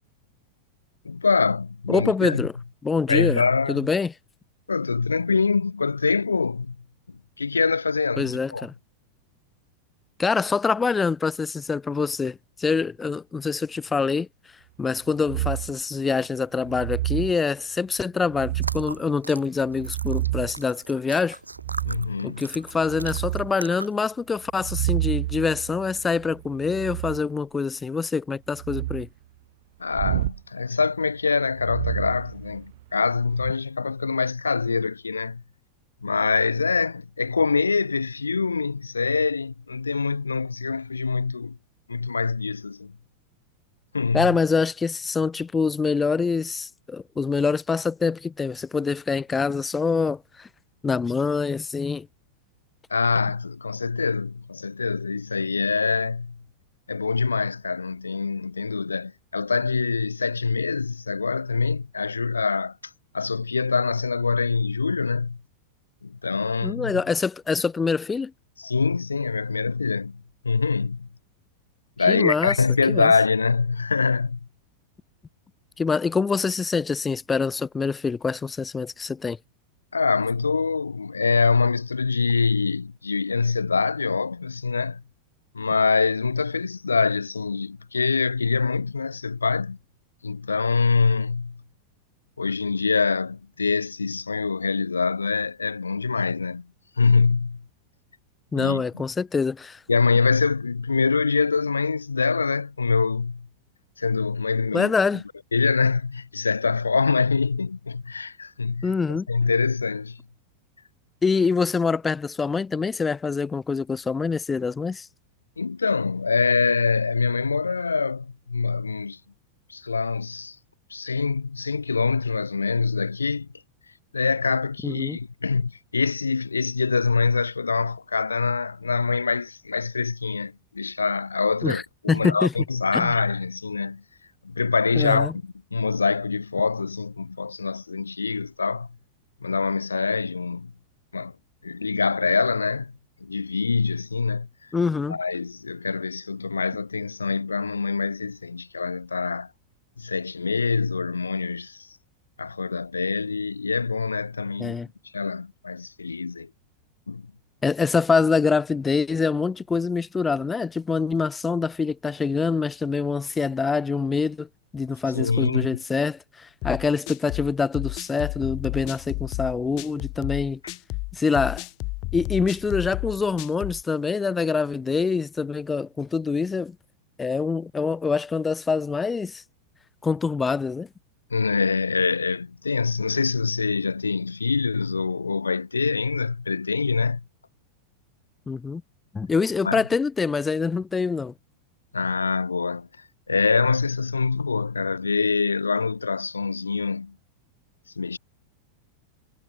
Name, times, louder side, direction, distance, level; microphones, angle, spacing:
voice 1, 1.0-2.4 3.1-3.8 4.7-6.8 7.4-8.7 21.8-22.4 29.8-35.4 36.0-41.6 41.9-42.9 43.9-44.3 52.9-56.4 56.9-62.8 63.1-65.4 66.0-67.0 68.6-71.1 72.0-74.4 79.9-85.0 85.5-89.8 90.2-91.6 92.4-96.7 97.0-97.6 98.5-98.8 99.9-103.5 104.0-104.9 105.5-108.9 109.3-110.2 115.6-119.2 119.7-120.6 120.9-123.5 124.1-134.0 134.4-138.9 139.4-140.7 141.1-141.3 141.6-142.9 143.2-144.7 145.1-149.5 150.0-152.0 152.4-154.8 155.1-156.5 157.1-157.2 165.1-165.7 170.6-170.7 181.3-187.2 189.6-189.8 191.9-192.9 193.3-197.2 198.0-198.2, left 4 dB, 75° left, 4.0 m, -24 dB
voice 2, 1.9-2.5 2.8-3.4 3.7-4.1 8.2-8.7 10.2-14.3 14.8-21.4 22.2-29.1 44.1-50.5 50.8-52.1 66.6-68.3 72.1-72.5 72.9-73.1 75.8-79.4 98.5-99.8 104.7-105.2 108.8-109.3 111.2-115.1 124.8-125.2 131.6-131.8 132.1-132.5 132.9-133.1 135.0-135.3 144.7-145.2 154.6-154.9 157.6-164.5 164.7-170.6 171.1-171.6 172.1-176.8 177.2-179.4 180.0-180.9 188.5-188.8 189.1-191.3, left 5 dB, 15° left, 4.0 m, -25 dB
sound 1, 15.2-15.8 16.6-17.4 18.3-19.0 19.6-20.6 21.6-22.2 22.6-23.5 24.5-27.2 28.5-29.1 29.9-30.4 31.6-32.8 33.3-33.5, right 16 dB, 55° right, 0.8 m, -29 dB
sound 2, 18.5-24.1, right 2 dB, 85° right, 3.5 m, -38 dB
sound 3, 166.6-173.8, left 28 dB, 45° left, 7.5 m, -32 dB
figure-of-eight pair, 90°, 0 cm